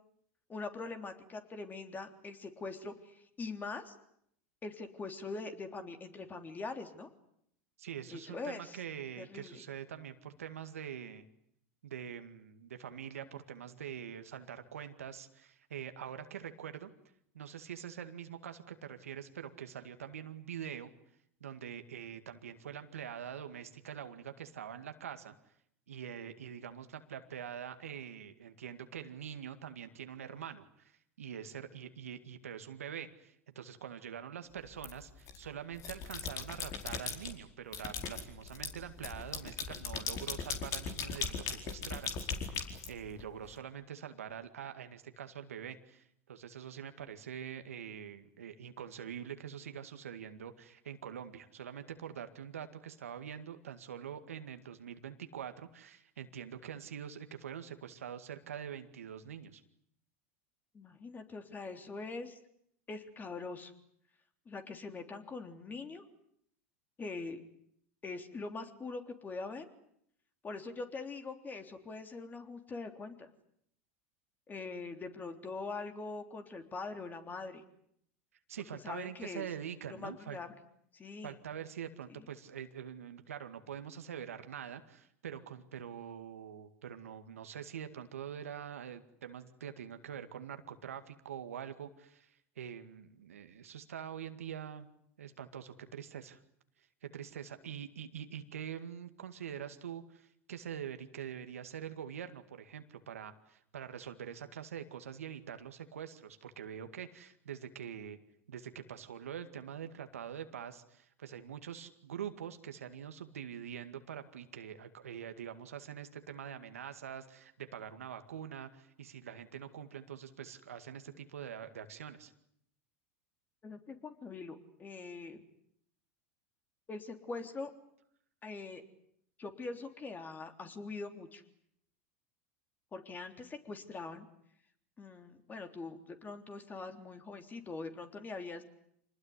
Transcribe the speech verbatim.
una problemática tremenda, el secuestro, y más el secuestro de de fami entre familiares, ¿no? Sí, eso es Eso un tema es que, que terrible. sucede también por temas de, de, mm, de familia, por temas de saldar cuentas. Eh, ahora que recuerdo, no sé si ese es el mismo caso que te refieres, pero que salió también un video donde eh, también fue la empleada doméstica la única que estaba en la casa. Y, eh, y digamos, la, la empleada, eh, entiendo que el niño también tiene un hermano, y ese, y, y, y- pero es un bebé. Entonces, cuando llegaron las personas, solamente alcanzaron a raptar al niño, pero la, lastimosamente la empleada doméstica no logró salvar al niño de que lo secuestraran. Eh, logró solamente salvar al, a- en este caso al bebé. Entonces, eso sí me parece eh, eh, inconcebible que eso siga sucediendo en Colombia. Solamente por darte un dato que estaba viendo, tan solo en el dos mil veinticuatro, entiendo que han sido, que fueron secuestrados cerca de veintidós niños. Imagínate, o sea, eso es escabroso. O sea, que se metan con un niño que es lo más puro que puede haber. Por eso yo te digo que eso puede ser un ajuste de cuentas. Eh, de pronto algo contra el padre o la madre, Sí, porque falta ver saben en qué se que es lo dedican, más ¿no? vulnerable. Sí, Falta ver si de pronto, sí, pues, eh, eh, claro, no podemos aseverar nada, pero, con, pero, pero no, no sé si de pronto era eh, temas que tengan que ver con narcotráfico o algo. Em, eh, eso está hoy en día espantoso, qué tristeza, qué tristeza. ¿Y, y, y, y qué mm, consideras tú que se debería, que debería hacer el gobierno, por ejemplo, para, para resolver esa clase de cosas y evitar los secuestros? Porque veo que desde que, desde que pasó lo del tema del Tratado de Paz, pues hay muchos grupos que se han ido subdividiendo para, y que, ah, eh, digamos, hacen este tema de amenazas, de pagar una vacuna, y si la gente no cumple, entonces, pues hacen este tipo de, a- de acciones. pero es que Juan Camilo, eh, el secuestro, eh, yo pienso que ha, ha subido mucho, porque antes secuestraban, mm, bueno, tú de pronto estabas muy jovencito o de pronto ni habías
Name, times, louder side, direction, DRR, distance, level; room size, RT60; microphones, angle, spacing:
voice 1, 0.5-4.0 4.6-7.1 8.1-8.8 9.2-9.6 60.7-62.4 62.9-63.7 64.5-66.0 67.0-67.4 68.0-69.7 70.4-73.3 74.5-77.6 78.8-79.5 79.9-80.5 80.9-81.4 123.6-125.4 126.9-127.7 128.4-128.8 129.4-131.4 132.9-134.3 135.0-138.6, left 3 dB, 25° left, 7 dB, 3.6 m, -43 dB
voice 2, 7.8-11.2 11.8-16.9 17.3-20.9 21.4-25.3 25.9-59.6 78.5-80.4 81.2-94.9 95.2-96.4 97.0-108.2 108.5-122.3, right 9 dB, 90° right, 8 dB, 2.1 m, -45 dB
sound 1, 34.8-35.4 35.8-37.3 37.7-43.5, left 6 dB, 45° left, 4.6 m, -38 dB
26.5 x 20.0 x 9.8 m, 0.71 s
hypercardioid pair, 95°, 7 cm